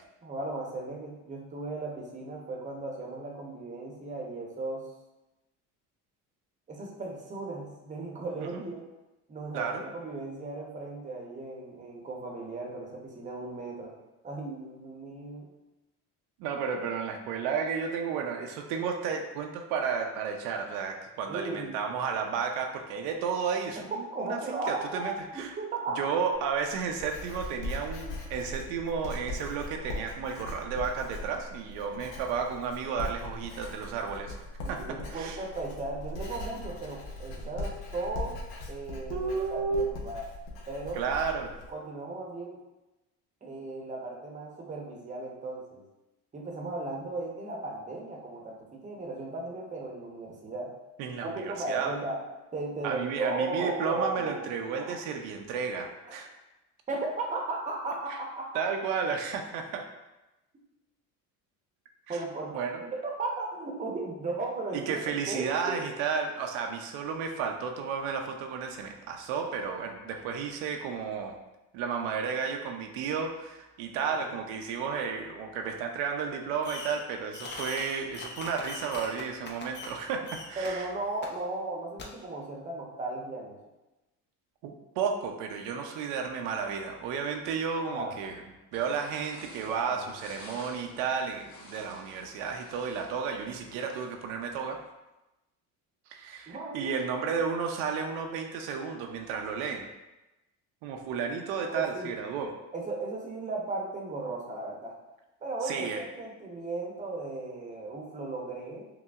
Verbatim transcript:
Bueno, lo más cerca que yo estuve de la piscina fue cuando hacíamos la convivencia y esos, esas personas de mi Ujú, colegio nos daban la claro. convivencia era frente ahí en, en Confamiliar con esa piscina de un metro. Ay, Dios mío. No, pero, pero en la escuela que yo tengo, bueno, eso tengo hasta cuentos para, para echar, o sea, cuando Sí. alimentábamos a las vacas, porque hay de todo ahí, eso es como una ¿Cómo que finca, tú te va? metes. Yo a veces en séptimo tenía un, en séptimo en ese bloque tenía como el corral de vacas detrás y yo me escapaba con un amigo a darles hojitas de los árboles. Tienes cuentos para echar. Yo tengo muchos, pero echar todo eh, en otra época. Pero Claro. continuamos también eh, la parte más superficial entonces. Y empezamos hablando de, de la pandemia, como tal. Tú fuiste de generación pandemia, pero en la universidad. En la ¿Cómo fue tu pandemia? O universidad, sea, ¿te, te a mí, dolió a mí mi diploma me lo o entregó el de Servientrega, tal cual. por, por... Bueno, Uy, no, pero y ¿en qué felicidades y serio? tal. O sea, a mí solo me faltó tomarme la foto con él, se me pasó, pero bueno, después hice como la mamadera de gallo con mi tío y tal, como que hicimos, el- como que me está entregando el diploma y tal, pero eso fue, eso fue una risa para mí en ese momento. Pero no, no, no, no sentiste como cierta nostalgia en eso. Un poco, pero yo no soy de darme mala vida. Obviamente yo como Claro. que veo a la gente que va a su ceremonia y tal, y de las universidades y todo, y la toga, yo ni siquiera tuve que ponerme toga. No, Y el sí. nombre de uno sale unos veinte segundos mientras lo leen. Como fulanito de Pues tal se sí, graduó. eso, eso sí es la parte engorrosa, la verdad. Pero Sí, bueno, ese eh, sentimiento de, uf, lo logré,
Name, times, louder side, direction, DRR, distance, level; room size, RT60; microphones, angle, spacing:
voice 1, 0.2-4.8 6.7-8.9 9.3-13.9 14.2-15.5 21.3-21.8 23.9-26.0 34.8-38.4 38.7-40.2 40.7-41.0 41.7-42.6 43.4-45.8 46.3-50.7 51.2-52.2 52.5-54.5 54.8-55.0 56.1-56.2 56.9-58.5 62.1-62.6 62.9-65.0 65.3-65.8 74.0-74.3 80.6-83.6 87.9-88.2 89.7-89.9 96.5-97.0 101.7-102.1 102.7-105.0 105.4-108.9, right 2 dB, 20° right, 0 dB, 0.7 m, -36 dB
voice 2, 9.5-9.8 16.4-25.5 25.9-34.4 34.7-35.4 39.1-39.9 40.9-41.5 51.0-52.0 52.8-56.3 58.1-58.2 58.5-59.9 62.1-62.2 62.5-62.9 64.7-71.4 71.7-80.9 84.6-88.4 88.7-94.8 96.1-99.9 100.8-102.5 105.6-106.0, right 6 dB, 80° right, 3 dB, 0.6 m, -32 dB
Writing, 26.3-41.7, left 2 dB, 70° left, 0.9 m, -40 dB
Fireworks, 76.6-77.1 77.3-80.0 80.3-80.7 81.2-81.3 82.0-82.1, left 3 dB, 30° left, 0.5 m, -40 dB
sound 1, 88.7-94.1, left 1 dB, 55° left, 1.3 m, -51 dB
5.7 x 2.0 x 2.3 m, 1.0 s
cardioid pair, 105°, 39 cm